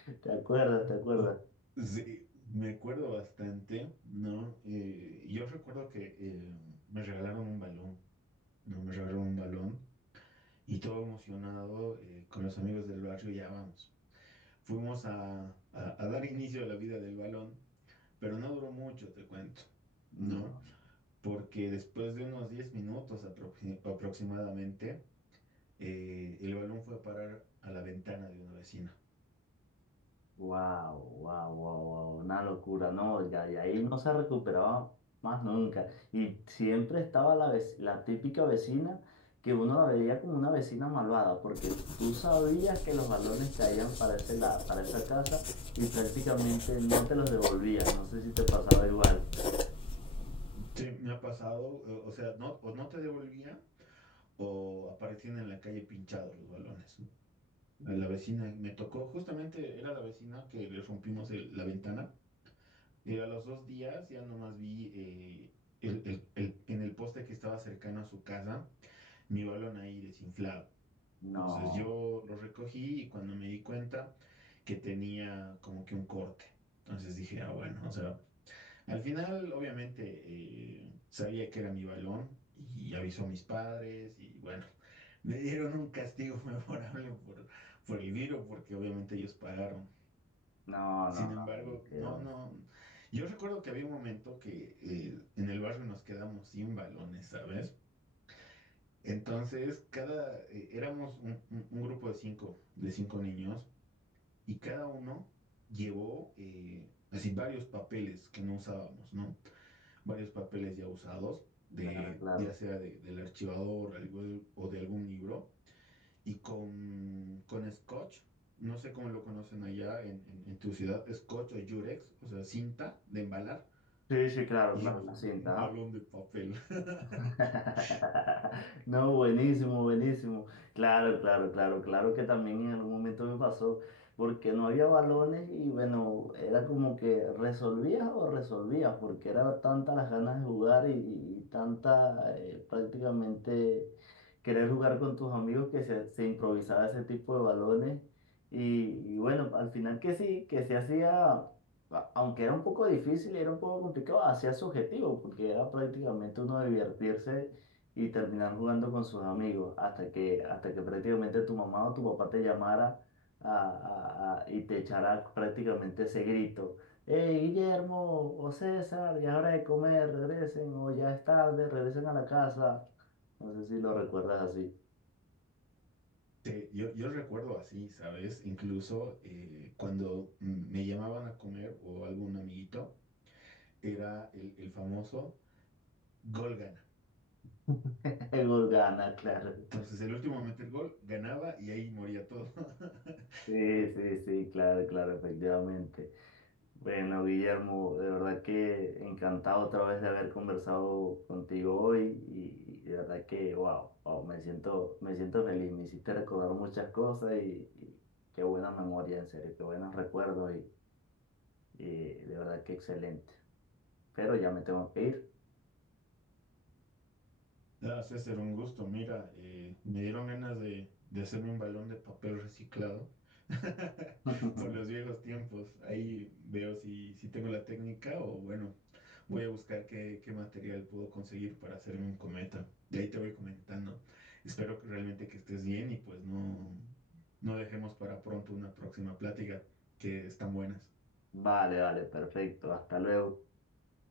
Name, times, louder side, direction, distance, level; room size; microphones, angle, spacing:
voice 1, 0.0-1.3 20.1-20.4 30.4-34.9 35.2-39.0 39.4-45.5 45.8-49.2 57.9-58.0 71.2-71.8 90.7-92.2 111.8-112.5 124.1-125.7 127.2-148.1 148.5-151.5 151.9-157.6 158.0-163.0 163.4-166.8 167.1-172.8 173.4-174.7 187.7-189.6 193.5-196.3 196.8-207.7 208.4-210.7 211.8-213.2 214.2-215.2 224.3-224.8 241.3-243.3, left 3 dB, 70° left, 1.1 m, -32 dB
voice 2, 0.8-1.3 1.8-8.0 8.6-9.8 10.1-13.8 14.1-17.6 17.9-19.7 20.2-20.9 21.2-25.0 25.8-28.9 50.5-57.1 57.8-62.1 62.6-65.5 65.8-70.6 71.4-76.5 76.9-78.2 78.5-89.9 91.1-97.7 98.3-98.7 99.0-103.6 104.5-105.2 105.7-111.4 111.7-118.2 118.6-123.6 124.7-127.3 127.8-128.0 176.4-182.9 183.3-185.3 186.2-186.8 189.7-193.5 217.8-239.6 240.0-240.9, right 1 dB, 60° right, 1.9 m, -42 dB
sound 1, 41.6-50.8, left 2 dB, 25° left, 0.4 m, -34 dB
4.5 x 3.6 x 2.7 m
head